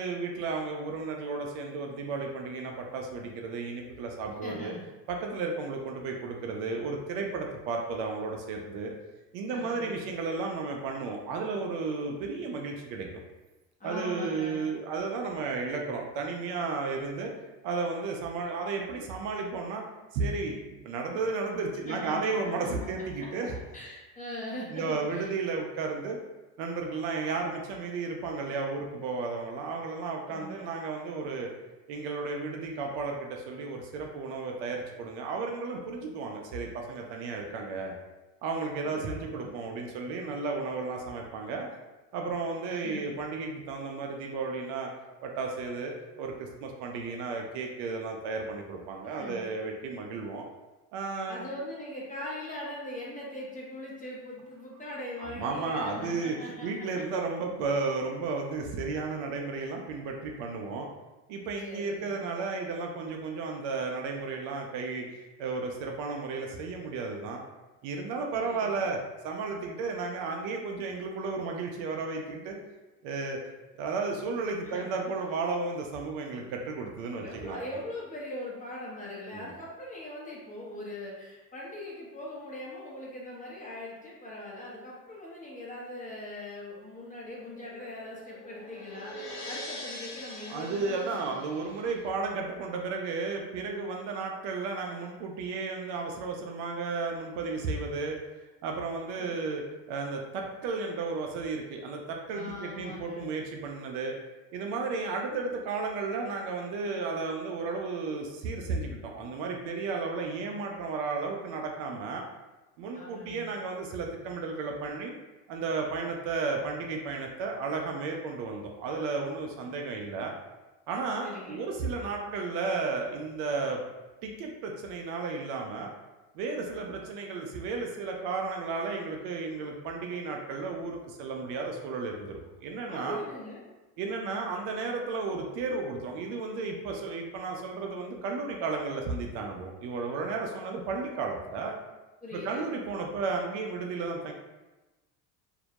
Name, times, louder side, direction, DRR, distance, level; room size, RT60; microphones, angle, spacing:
voice 1, 0.0-4.7 5.1-8.9 9.3-13.1 13.8-17.3 17.6-19.8 20.1-23.6 24.7-26.2 26.6-31.5 31.9-37.9 38.4-41.7 42.1-44.9 45.2-50.4 50.9-51.5 55.2-60.9 61.3-67.4 67.8-69.0 69.2-72.6 73.0-73.4 73.8-77.6 79.3-79.5 90.5-98.2 98.6-99.6 99.9-104.1 104.5-112.2 112.8-115.1 115.5-120.3 120.9-123.8 124.2-125.9 126.3-133.2 134.0-141.7 142.3-144.3, right 4 dB, 60° right, 1 dB, 0.5 m, -33 dB
voice 2, 4.4-4.8 9.4-10.2 13.8-14.6 21.8-22.3 23.7-25.3 30.3-30.7 38.8-39.3 42.7-43.1 49.0-49.4 51.3-57.0 61.6-62.2 68.3-68.7 74.6-74.9 77.0-91.7 99.2-99.4 102.3-103.3 112.9-113.6 121.2-121.7 132.9-133.6 142.2-142.7, left 1 dB, 15° left, -5 dB, 0.6 m, -41 dB
sound 1, 87.2-92.1, left 1 dB, 50° left, 0.9 m, -44 dB
2.2 x 2.0 x 2.7 m, 1.1 s
supercardioid pair, 90°, 49 cm